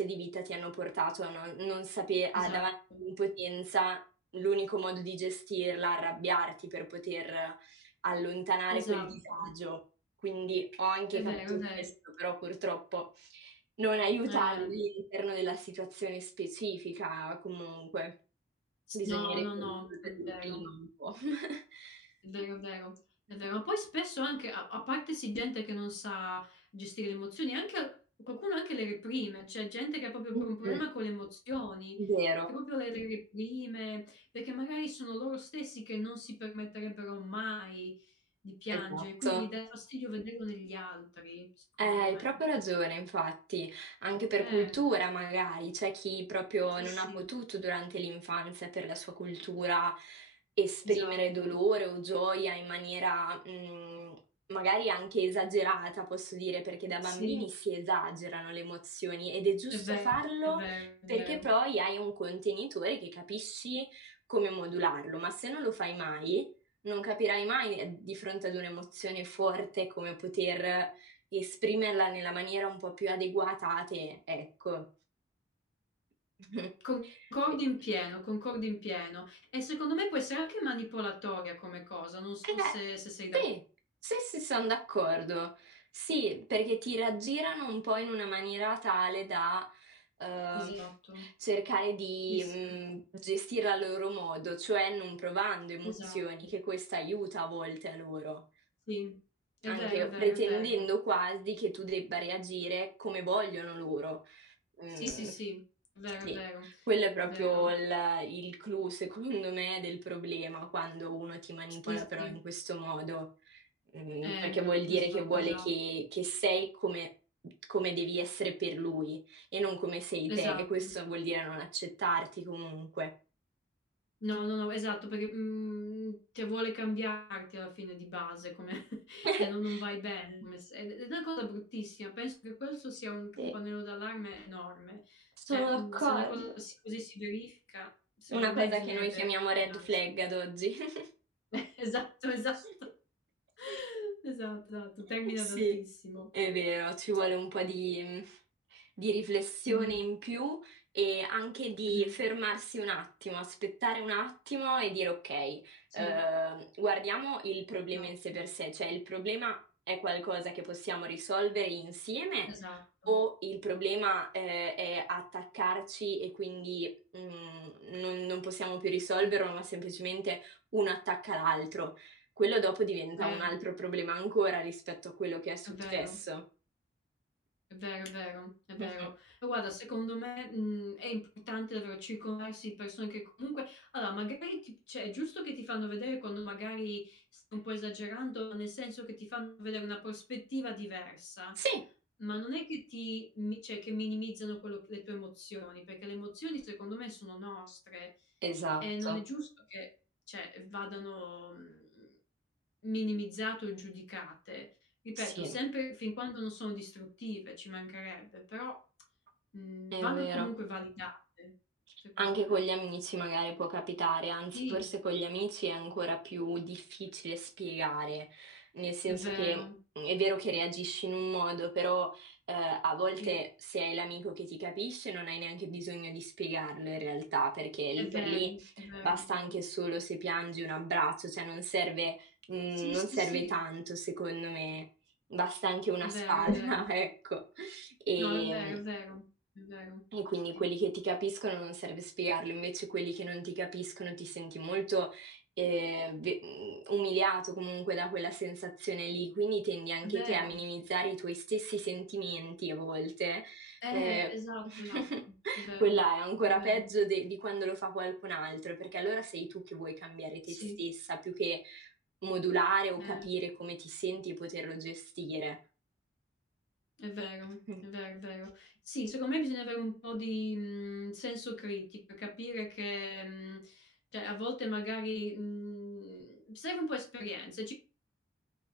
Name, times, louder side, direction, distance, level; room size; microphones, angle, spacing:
voice 1, 0.0-2.7 3.0-4.0 4.3-9.8 10.2-11.8 12.2-18.1 18.9-19.7 20.2-22.1 30.3-30.8 32.0-32.5 38.7-39.4 41.8-50.3 50.6-54.2 54.5-66.4 66.8-74.8 76.4-76.7 82.4-82.7 83.3-83.6 84.0-90.8 91.2-98.4 99.6-104.5 104.8-105.3 106.2-106.4 106.9-113.6 113.9-117.1 117.7-123.1 129.2-129.8 133.4-133.5 135.5-136.4 138.3-141.1 143.7-143.8 145.6-145.8 146.3-148.4 148.7-159.6 159.9-162.5 163.1-176.4 178.8-179.1 191.6-191.8 198.4-199.2 205.4-205.5 209.9-210.5 212.2-219.6 220.0-228.5 228.8-234.9 235.3-238.8 240.1-254.3 254.6-261.9 262.2-265.6 267.7-267.8, right 4 dB, 65° right, 0.4 m, -34 dB
voice 2, 2.3-3.0 8.7-9.5 11.1-11.9 14.2-14.7 18.9-20.6 22.2-22.9 23.3-28.0 28.3-32.0 32.5-37.9 38.4-41.5 41.8-42.4 44.4-44.8 46.8-47.3 50.9-51.5 57.0-57.5 59.7-60.1 60.4-61.5 76.8-77.0 77.3-83.4 90.5-91.3 92.3-92.7 95.8-96.2 98.9-99.2 99.6-100.8 105.0-105.6 106.0-106.7 107.2-107.7 111.8-112.4 114.2-114.6 114.9-115.7 120.3-120.9 124.2-137.9 138.2-139.3 139.6-139.9 141.5-142.9 143.6-146.3 149.7-150.0 151.9-152.1 155.9-156.2 157.9-158.1 162.5-163.1 169.2-169.3 173.2-173.5 175.7-176.2 177.7-187.2 187.5-191.6 192.2-198.1 198.8-199.9 200.3-202.1 202.8-204.7 205.0-208.8 209.5-211.5 212.2-212.6 214.5-214.9 219.0-219.8 223.2-223.3 228.0-229.5 232.8-233.6 236.0-236.9 238.2-239.2 239.6-240.0 240.5-240.7 250.0-250.6 253.8-255.0 255.6-256.0 256.4-256.9 260.5-260.8 263.0-263.3 267.0-277.7, left 1 dB, 85° left, 0.7 m, -39 dB
3.0 x 2.1 x 2.4 m
head